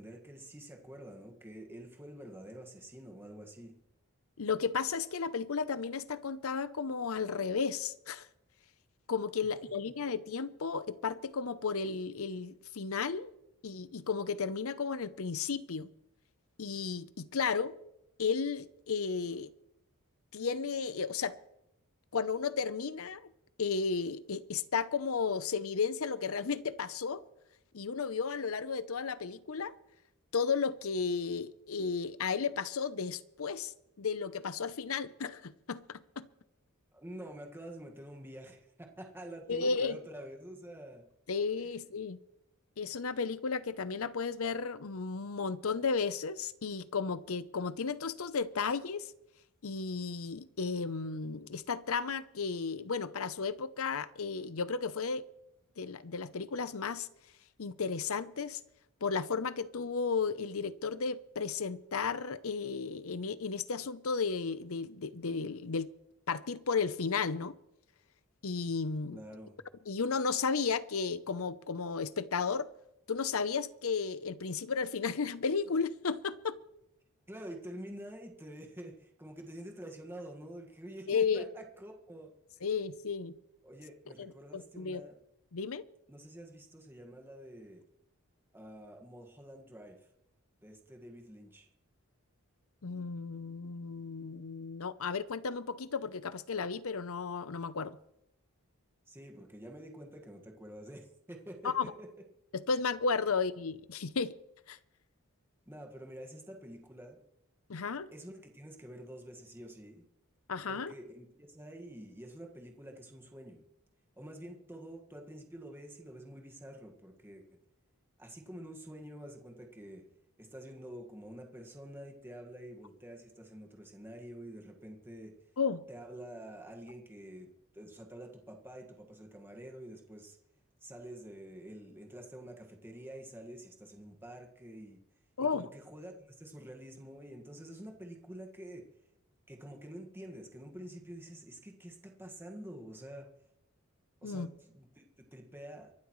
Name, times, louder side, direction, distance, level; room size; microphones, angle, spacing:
voice 1, 0.0-3.8 36.9-41.1 69.1-69.6 77.3-82.3 83.6-85.2 86.1-87.8 88.5-90.0 90.6-91.7 99.1-102.1 105.7-107.2 108.1-110.0 110.7-113.6 114.2-117.6 118.2-120.0 120.4-125.3 125.9-127.5 127.7-130.4 130.8-135.0 135.4-138.8 139.5-143.3 144.2-145.0 145.3-145.9, right 1 dB, 10° right, 1.7 m, -48 dB
voice 2, 4.4-8.3 9.1-13.3 13.6-15.9 16.6-17.7 18.2-19.5 20.3-21.4 22.1-23.3 23.6-27.2 27.7-29.7 30.3-36.3 39.5-40.0 41.3-42.2 42.8-49.1 49.6-55.2 55.8-57.1 57.6-58.6 59.0-65.9 66.3-67.6 68.4-69.2 69.9-72.7 73.1-76.6 81.1-81.5 82.6-83.4 84.2-85.0 85.5-85.9 92.8-98.0 101.6-101.9 102.5-104.3 104.7-104.8 107.7-108.1 110.5-110.9 125.6-125.8 135.4-135.7 144.2-144.5, left 5 dB, 70° left, 0.7 m, -34 dB
24.5 x 12.0 x 3.2 m
head